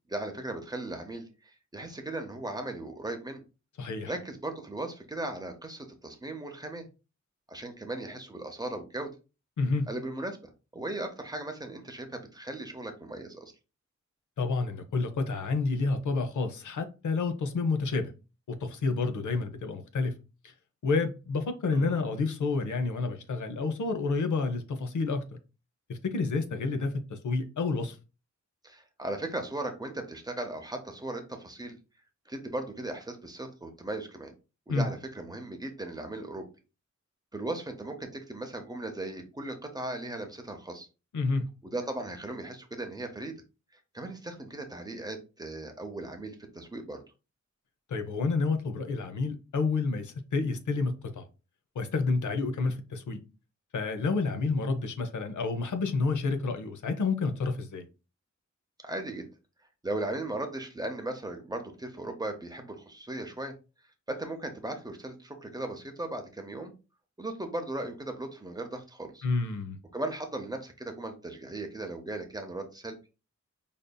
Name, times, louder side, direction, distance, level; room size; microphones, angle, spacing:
voice 1, 0.1-3.4 4.1-6.9 7.5-9.1 9.9-13.5 21.7-22.0 28.6-31.8 32.3-34.3 34.7-36.5 37.3-40.9 41.6-43.3 43.9-47.0 58.8-59.3 59.8-63.5 64.1-66.7 67.2-69.3 69.9-73.0, right 2 dB, 15° right, 0.6 m, -37 dB
voice 2, 3.8-4.1 9.6-9.9 14.4-18.1 18.5-20.1 20.4-20.5 20.8-25.2 25.9-28.0 34.7-34.9 41.1-41.5 47.9-51.3 51.8-53.2 53.7-57.9 69.2-69.8, left 3 dB, 90° left, 0.7 m, -29 dB
5.1 x 2.6 x 2.2 m
wide cardioid pair, 135°, 29 cm